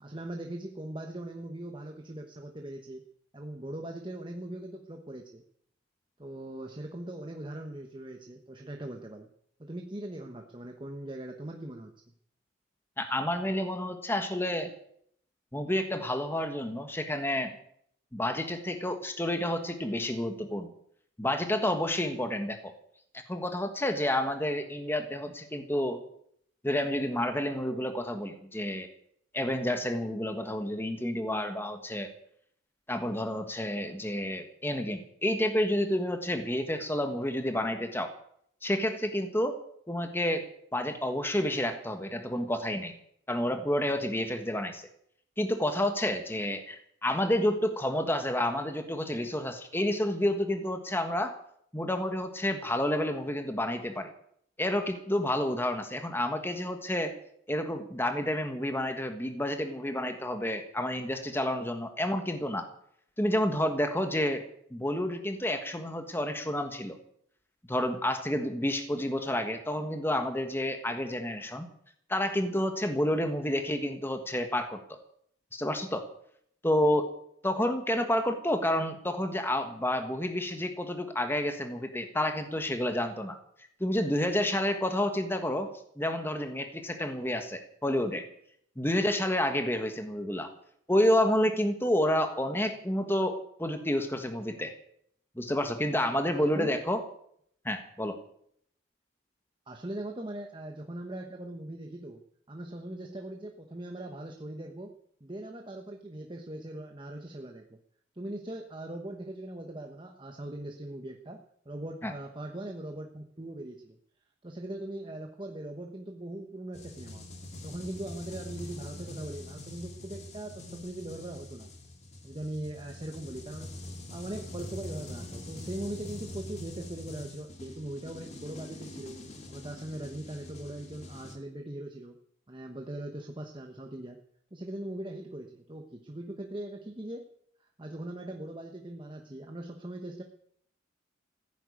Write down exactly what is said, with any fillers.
আসলে আমরা দেখেছি কম বাজেটে অনেক মুভিও ভালো কিছু ব্যবসা করতে পেরেছে, এবং বড় বাজেটের অনেক মুভিও কিন্তু ফ্লপ করেছে। তো সেরকম তো অনেক উদাহরণ রয়েছে রয়েছে, তো সেটা একটা বলতে পারো। তো তুমি কিটা নিয়ে এখন ভাবছো, মানে কোন জায়গাটা তোমার কি মনে হচ্ছে? না, আমার মেইনলি মনে হচ্ছে আসলে মুভি একটা ভালো হওয়ার জন্য সেখানে বাজেটের থেকেও স্টোরিটা হচ্ছে একটু বেশি গুরুত্বপূর্ণ। বাজেটটা তো অবশ্যই ইম্পর্টেন্ট। দেখো, এখন কথা হচ্ছে যে আমাদের ইন্ডিয়াতে হচ্ছে কিন্তু, যদি আমি যদি মার্ভেলের মুভিগুলোর কথা বলি, যে অ্যাভেঞ্জার্স এর মুভিগুলোর কথা বলি, যদি ইনফিনিটি ওয়ার বা হচ্ছে তারপর ধরো হচ্ছে যে এন্ড গেম, এই টাইপের যদি তুমি হচ্ছে ভিএফএক্স ওয়ালা মুভি যদি বানাইতে চাও, সেক্ষেত্রে কিন্তু তোমাকে বাজেট অবশ্যই বেশি রাখতে হবে, এটা তো কোনো কথাই নেই, কারণ ওরা পুরোটাই হচ্ছে ভিএফএক্স দিয়ে বানাইছে। কিন্তু কথা হচ্ছে যে আমাদের যতটুকু ক্ষমতা আছে বা আমাদের যতটুকু হচ্ছে রিসোর্স আছে, এই রিসোর্স দিয়েও তো কিন্তু হচ্ছে আমরা মোটামুটি হচ্ছে ভালো লেভেলের মুভি কিন্তু বানাইতে পারি। এরও কিন্তু ভালো উদাহরণ আছে। এখন আমাকে যে হচ্ছে এরকম দামি দামি মুভি বানাইতে হবে, বিগ বাজেটের মুভি বানাইতে হবে আমার ইন্ডাস্ট্রি চালানোর জন্য, এমন কিন্তু না। তুমি যেমন ধর দেখো যে বলিউডের কিন্তু একসময় হচ্ছে অনেক সুনাম ছিল। ধরো আজ থেকে বিশ পঁচিশ বছর আগে, তখন কিন্তু আমাদের যে আগের জেনারেশন, তারা কিন্তু হচ্ছে বলিউডের মুভি দেখেই কিন্তু হচ্ছে পার করতো। বুঝতে পারছো তো? তো তখন কেন পার করতো? কারণ তখন যে আ- বা বহির্বিশ্বে যে কতটুকু আগায় গেছে মুভিতে, তারা কিন্তু সেগুলো জানতো না। তুমি যে দুই হাজার সালের কথাও চিন্তা করো, যেমন ধরো যে ম্যাট্রিক্স একটা মুভি আছে হলিউডে, দুই হাজার সালের আগে বের হয়েছে মুভিগুলা। ওই আমলে কিন্তু ওরা অনেক উন্নত প্রযুক্তি ইউজ করছে মুভিতে। বুঝতে পারছো? কিন্তু আমাদের বলিউডে দেখো। হ্যাঁ, বলো। আসলে দেখো তো, মানে আহ, যখন আমরা একটা কোনো মুভি দেখি, তো আমরা সবসময় চেষ্টা করি যে প্রথমে আমরা ভালো স্টোরি দেখবো, দেন আমরা তার উপরে কি ভিএফএক্স রয়েছে র- না রয়েছে সেগুলো দেখবো। তুমি নিশ্চয়ই রোবট দেখেছো কিনা বলতে পারবো না, সাউথ ইন্ডাস্ট্রি মুভি একটা রোবট হ্যাঁ, পার্ট ওয়ান এবং রোবট পার্ট টু বেরিয়েছিল। তো সেক্ষেত্রে তুমি আহ, লক্ষ্য করবে রোবট কিন্তু বহু পুরনো একটা সিনেমা। তখন কিন্তু আমাদের, আমি যদি ভারতের কথা বলি, ভারতে কিন্তু খুব একটা তথ্য প্রযুক্তি ব্যবহার করা হতো না, যদি আমি আহ, সেরকম বলি, কারণ আহ, অনেক অল্প করে ব্যবহার করা হতো। তো সেই মুভিতে কিন্তু প্রচুর ভিএফএক্স তৈরি করা হয়েছিল, যেহেতু মুভিটাও অনেক বড় বাজেটের ছিল। এবং তার সঙ্গে রজনীকান্ত এত বড় একজন সেলিব্রিটি হিরো ছিল, মানে বলতে গেলে হয়তো সুপারস্টার সাউথ ইন্ডিয়ার। তো সেক্ষেত্রে মুভিটা হিট করেছিল। তো কিছু কিছু ক্ষেত্রে এটা ঠিকই যে আহ, যখন আমরা একটা বড় বাজেটের ফিল্ম বানাচ্ছি, আমরা সবসময় চেষ্টা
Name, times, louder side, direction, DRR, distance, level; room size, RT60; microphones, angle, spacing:
voice 1, 0.0-3.0 3.3-5.4 6.2-9.3 9.6-11.9 96.3-96.8 99.7-107.8 108.1-114.0 114.4-117.3 117.6-121.7 122.2-123.8 124.1-129.2 129.5-132.2 132.5-134.2 134.5-137.3 137.6-140.2, right 1 dB, 25° right, 4 dB, 1.1 m, -40 dB
voice 2, 13.0-14.7 15.5-17.5 18.1-20.7 21.2-22.7 23.3-26.0 26.6-28.9 29.3-32.1 32.9-38.1 38.6-39.6 39.9-42.9 43.3-44.9 45.4-51.3 51.7-54.1 54.6-57.1 57.5-62.7 63.2-64.4 64.7-67.0 67.7-71.7 72.1-75.0 75.5-76.0 76.6-77.1 77.4-83.4 83.8-85.7 86.0-88.2 88.8-90.5 90.9-94.7 95.4-97.0 97.6-98.2 112.0-112.1, left 1 dB, 10° left, 6 dB, 1.4 m, -29 dB
sound 1, 116.7-131.4, left 1 dB, 35° left, 2.1 m, -44 dB
15.5 x 10.0 x 8.5 m, 0.67 s
head